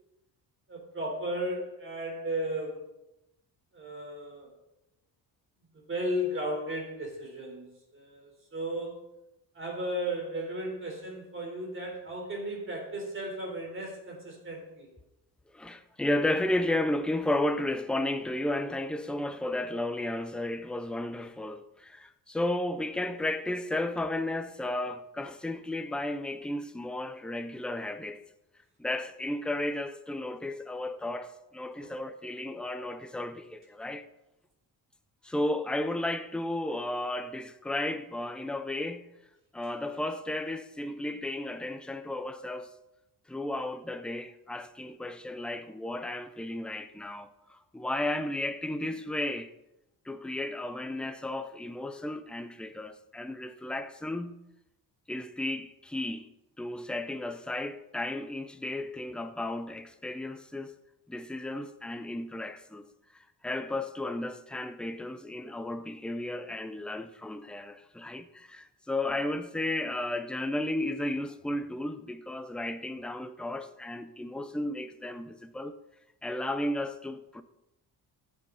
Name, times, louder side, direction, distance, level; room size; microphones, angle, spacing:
voice 1, 0.7-2.9 3.7-4.5 5.7-9.0 9.5-14.9 31.8-31.9, equal, 30° right, 3.9 m, -35 dB
voice 2, 15.5-28.2 28.8-34.1 35.2-39.1 39.5-42.7 43.3-49.5 50.0-54.4 55.1-56.3 56.6-60.7 61.1-62.9 63.4-75.8 76.2-77.4, left 1 dB, ahead, 0.5 m, -33 dB
14.5 x 8.9 x 4.1 m
cardioid pair, 145°, 39 cm